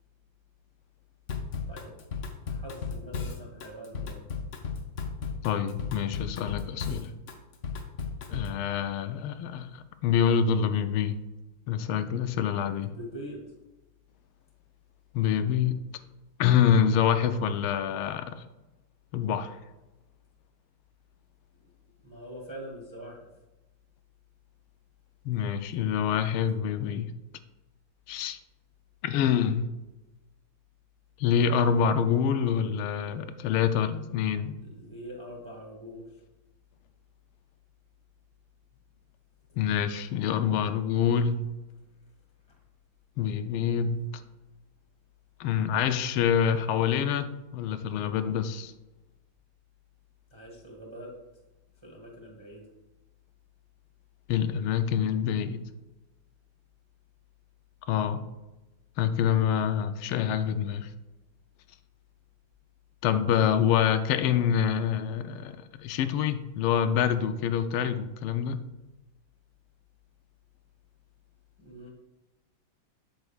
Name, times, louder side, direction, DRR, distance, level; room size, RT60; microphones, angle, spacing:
Drum kit / Drum, 1.3-8.6, left 5 dB, 70° left, 0.7 m, -35 dB
voice 1, 2.5-4.2 12.9-13.4 22.0-23.3 34.6-36.1 50.3-51.1 51.8-52.7 71.6-71.9, right 1 dB, 20° right, -2 dB, 0.8 m, -43 dB
voice 2, 5.4-7.1 8.3-11.2 11.7-12.9 15.1-15.8 16.4-18.3 19.1-19.6 25.2-27.1 28.1-28.4 29.0-29.7 31.2-34.5 39.6-41.5 43.2-44.1 45.4-48.7 54.3-55.6 57.9-58.2 59.0-60.9 63.0-65.6 65.8-68.6, left 8 dB, 85° left, 10 dB, 1.5 m, -26 dB
7.8 x 6.8 x 2.3 m, 1.0 s
omnidirectional pair, 2.3 m